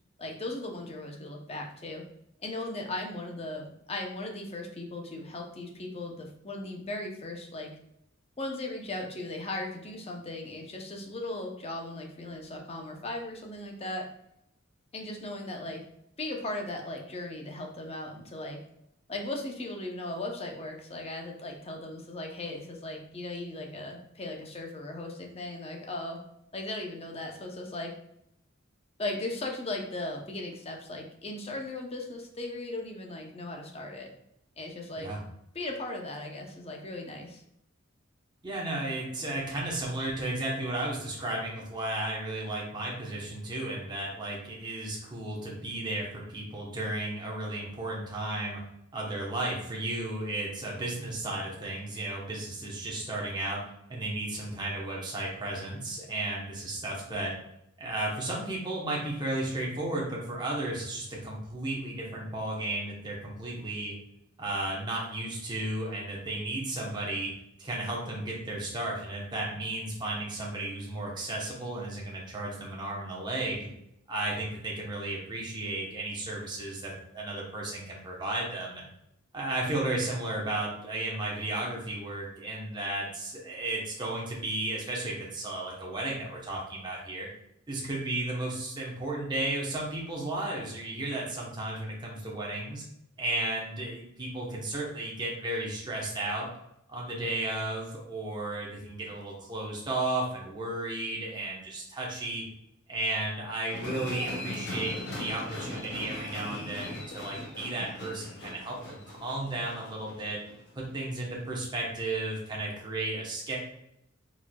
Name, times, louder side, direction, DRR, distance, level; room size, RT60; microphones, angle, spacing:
voice 1, 0.2-2.0 2.4-7.7 8.4-14.0 14.9-15.8 16.2-18.6 19.1-26.2 26.5-27.9 29.0-34.1 34.6-35.1 35.5-37.4, left 2 dB, 30° left, 2 dB, 0.8 m, -37 dB
voice 2, 38.4-48.6 48.9-53.6 53.9-57.3 57.8-64.0 64.4-67.3 67.6-73.7 74.1-78.9 79.3-87.3 87.7-92.8 93.2-96.5 96.9-102.4 102.9-110.4 110.7-113.6, right 2 dB, 20° right, -4 dB, 1.0 m, -34 dB
sound 1, 103.7-111.0 111.3-111.4, left 1 dB, 60° left, 1.3 m, -39 dB
4.7 x 4.4 x 2.3 m, 0.79 s
head